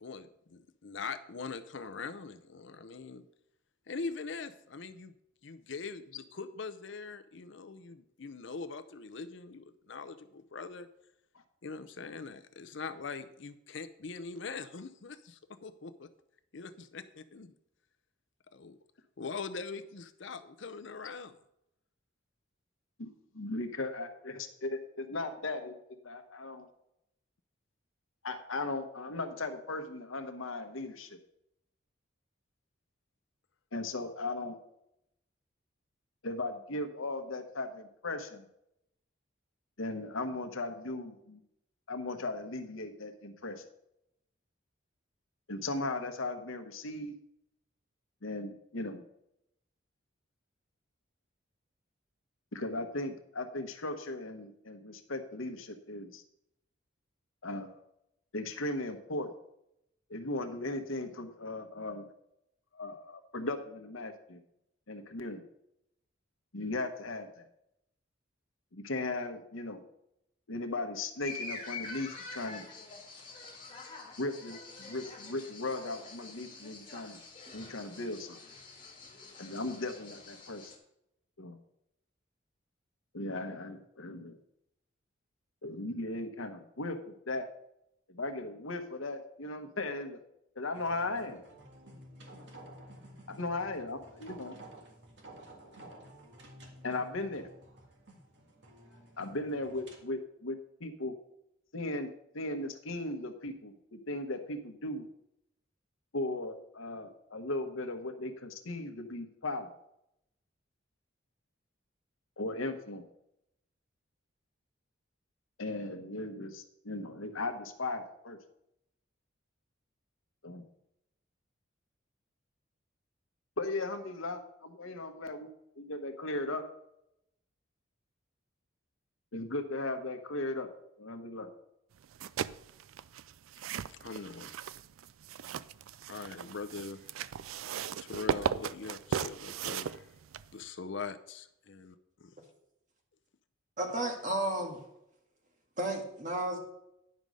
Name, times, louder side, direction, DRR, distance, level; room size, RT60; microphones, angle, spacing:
voice 1, 0.0-3.2 3.9-5.1 5.4-10.9 11.6-16.1 16.5-17.5 18.5-18.8 19.2-21.3 133.9-134.7 136.1-137.1 138.0-140.1 140.5-142.3, left 4 dB, 65° left, 10 dB, 0.6 m, -42 dB
voice 2, 23.0-26.7 28.2-31.2 33.7-34.6 36.2-38.5 39.8-41.4 41.9-43.6 45.5-47.1 48.2-49.0 52.5-56.2 57.4-57.8 58.3-59.3 60.1-62.1 62.7-64.4 64.9-65.4 66.5-67.5 68.7-69.8 70.5-72.7 74.2-77.2 77.5-78.4 79.4-80.7 81.4-81.6 83.1-84.4 85.6-87.5 88.1-90.2 90.5-91.4 93.3-94.5 96.8-97.5 99.2-101.1 101.7-105.1 106.1-109.7 112.4-113.0 115.6-118.4 120.4-120.6 123.6-125.5 125.8-126.7 129.3-130.7 131.0-131.5, left 2 dB, 85° left, 7 dB, 1.1 m, -37 dB
sound 1, 71.2-80.8, left 3 dB, 25° left, 1.7 m, -46 dB
sound 2, 90.7-100.0, right 1 dB, 55° right, 1.8 m, -53 dB
sound 3, 132.0-140.7, right 7 dB, 85° right, 0.4 m, -37 dB
voice 3, 143.8-144.8 145.8-146.6, right 1 dB, 40° right, 2 dB, 1.9 m, -32 dB
10.5 x 5.3 x 6.3 m, 0.80 s
head